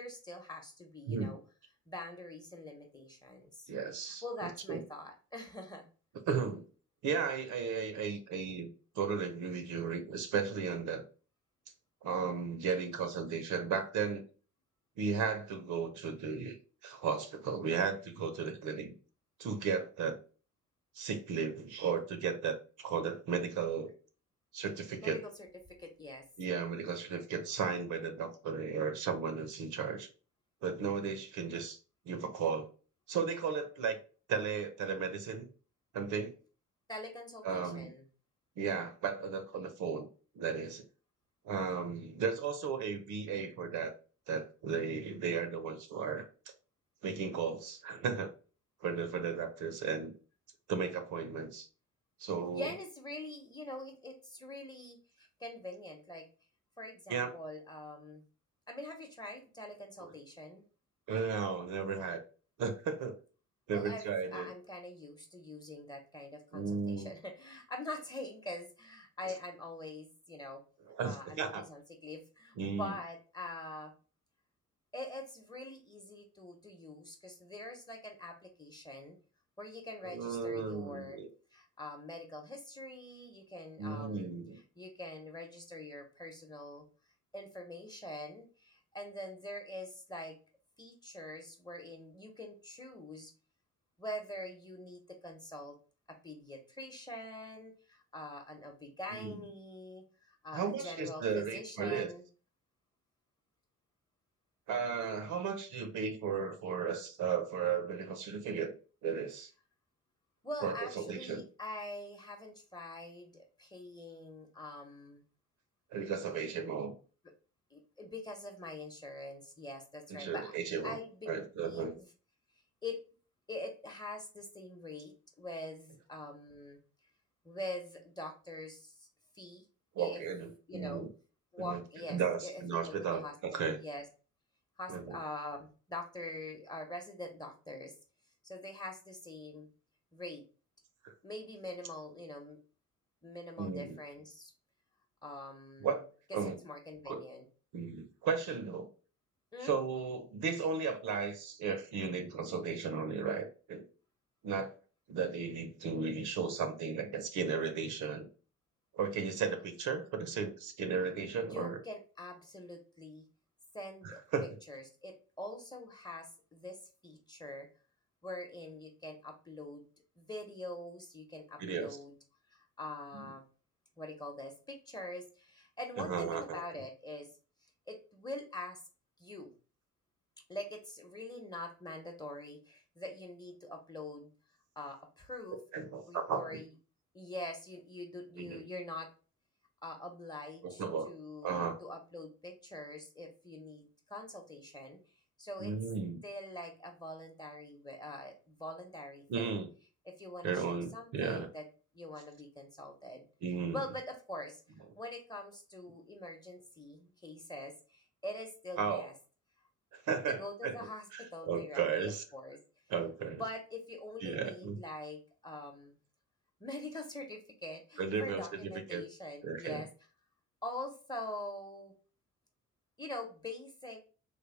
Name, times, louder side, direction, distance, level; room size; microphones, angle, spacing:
voice 1, 0.0-1.4 1.9-3.7 4.2-5.9 25.0-26.2 36.9-38.1 52.5-56.3 56.8-58.2 58.7-60.6 63.7-64.0 64.3-70.6 71.0-73.9 74.9-79.2 79.6-81.2 81.5-84.3 84.8-86.8 87.3-90.4 90.8-93.3 94.0-95.8 96.1-102.3 110.4-115.2 117.7-120.5 120.8-121.3 121.6-122.1 122.8-123.0 123.5-126.8 127.4-129.1 129.3-129.6 130.0-130.2 130.7-131.1 131.5-133.3 133.7-134.0 134.8-137.9 138.4-139.7 140.1-140.4 141.2-142.6 143.2-144.5 145.2-146.0 146.3-147.5 149.5-149.8 161.4-163.3 163.7-164.2 164.7-166.8 167.0-167.7 168.2-169.9 170.2-172.1 172.5-173.5 174.0-177.3 177.9-178.8 179.2-179.5 180.5-184.3 184.8-185.6 186.1-186.7 187.1-189.1 189.8-195.0 195.4-195.7 196.2-199.6 200.1-201.6 201.9-203.3 203.7-204.6 205.0-209.1 210.3-212.6 213.4-216.0 216.6-219.9 220.6-221.9 223.0-224.0, left 1 dB, 15° left, 0.9 m, -45 dB
voice 2, 3.7-4.8 6.3-6.6 7.0-8.7 8.9-11.0 12.0-14.2 15.0-16.6 16.8-18.9 19.4-20.2 21.0-23.9 24.5-25.2 26.4-30.1 30.6-31.8 32.1-32.7 33.1-34.0 34.3-35.5 35.9-36.3 37.4-37.9 38.6-40.1 40.3-40.8 41.4-43.9 44.3-46.3 47.0-48.3 48.8-50.1 50.7-51.7 52.2-52.7 57.1-57.3 60.0-60.1 61.1-62.2 62.6-63.2 63.7-64.5 66.5-67.1 70.9-71.6 72.6-72.9 80.0-81.3 83.8-84.6 99.1-99.4 100.5-102.1 104.7-108.7 109.0-109.5 110.6-111.4 115.9-116.9 120.1-121.0 121.3-121.9 129.9-131.1 131.6-131.8 132.1-133.8 134.9-135.2 141.0-141.1 143.6-144.0 145.8-146.0 146.3-146.6 147.1-147.3 147.7-148.9 149.6-153.9 154.4-154.7 155.1-158.3 158.9-161.8 164.0-164.5 171.6-172.0 173.1-173.3 176.0-176.8 185.7-186.4 188.4-188.6 190.6-191.1 191.4-191.8 195.6-196.2 199.3-199.7 200.4-201.5 203.4-203.8 208.8-209.1 209.9-210.7 211.1-212.2 212.9-213.4 214.2-214.8 218.0-219.0 219.4-219.9, right 6 dB, 75° right, 0.7 m, -35 dB
3.3 x 2.2 x 3.2 m
cardioid pair, 90°, 30 cm